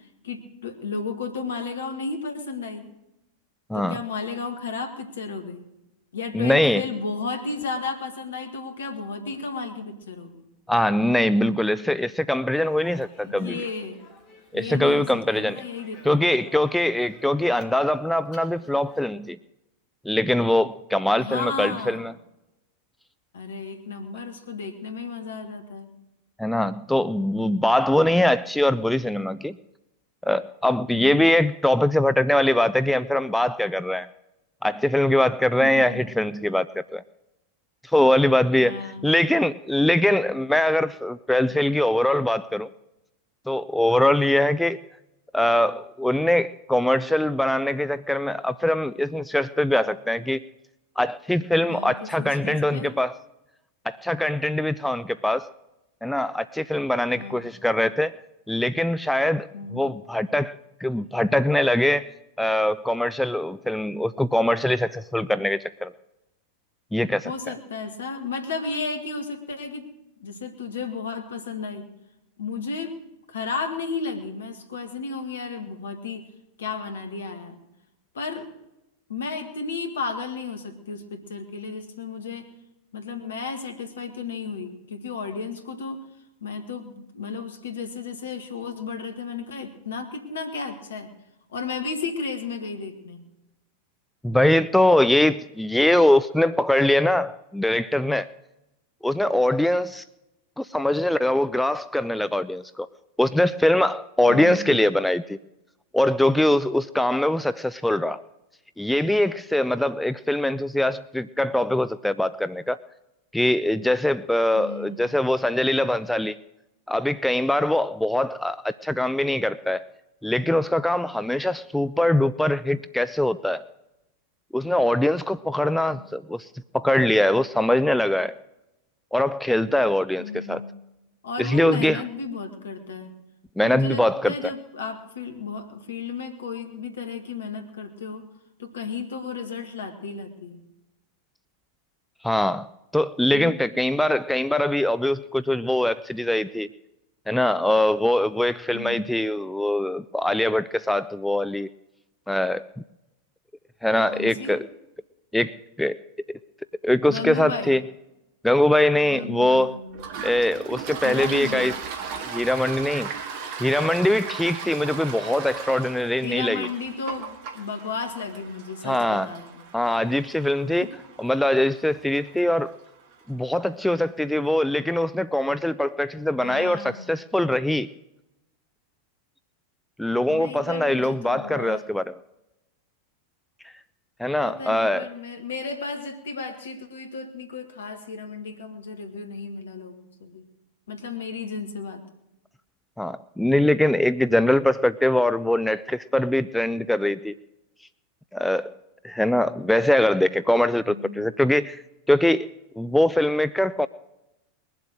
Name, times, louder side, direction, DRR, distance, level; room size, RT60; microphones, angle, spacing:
voice 1, 0.2-2.9 3.7-5.7 6.1-10.5 13.3-14.0 14.5-16.4 21.2-22.0 23.3-25.9 30.9-31.3 35.6-36.0 38.6-39.1 51.7-52.9 57.1-57.5 59.5-59.8 67.2-69.9 70.2-71.9 72.4-72.9 73.3-76.3 76.6-77.6 78.1-78.4 79.1-82.5 82.9-86.1 86.4-91.1 91.5-93.3 104.3-104.8 114.5-115.0 125.9-126.1 130.2-130.7 131.2-133.2 133.6-138.3 138.6-140.6 143.3-143.6 148.7-149.0 154.1-154.6 157.1-157.7 159.1-160.1 161.0-161.7 166.2-169.6 170.8-170.9 176.4-177.1 180.3-181.9 184.4-190.5 190.9-192.0 200.9-201.2, left 4 dB, 65° left, 7 dB, 1.9 m, -33 dB
voice 2, 6.3-6.8 10.7-13.6 14.5-15.6 16.0-19.4 20.1-22.1 26.4-29.6 30.2-34.1 34.6-37.0 37.8-42.7 43.5-44.8 45.3-50.4 51.0-53.2 53.9-55.5 56.0-58.2 58.5-60.5 60.8-62.1 62.4-65.9 66.9-67.3 94.2-98.3 99.0-100.0 100.6-102.9 103.2-105.4 105.9-108.2 108.8-112.8 113.3-116.4 116.9-119.9 120.2-123.6 124.5-126.5 126.7-128.4 129.1-130.6 131.4-132.0 133.6-134.3 142.2-142.7 142.9-146.7 147.3-151.7 152.3-152.6 153.8-154.6 155.3-156.0 156.8-157.8 158.4-159.8 160.2-161.7 162.2-163.1 163.6-166.7 168.8-169.3 169.7-170.9 171.2-172.8 173.3-177.9 180.0-182.1 184.2-185.1 193.0-197.3 198.3-198.7 199.0-201.8 202.1-202.5 202.8-203.9, left 1 dB, 5° left, 14 dB, 0.4 m, -22 dB
Speech, 12.5-19.0, left 4 dB, 35° left, 2.8 m, -50 dB
Toilet flush, 159.9-173.3, right 6 dB, 45° right, 1.9 m, -37 dB
21.5 x 7.7 x 6.4 m, 0.92 s
figure-of-eight pair, 90°, 0 cm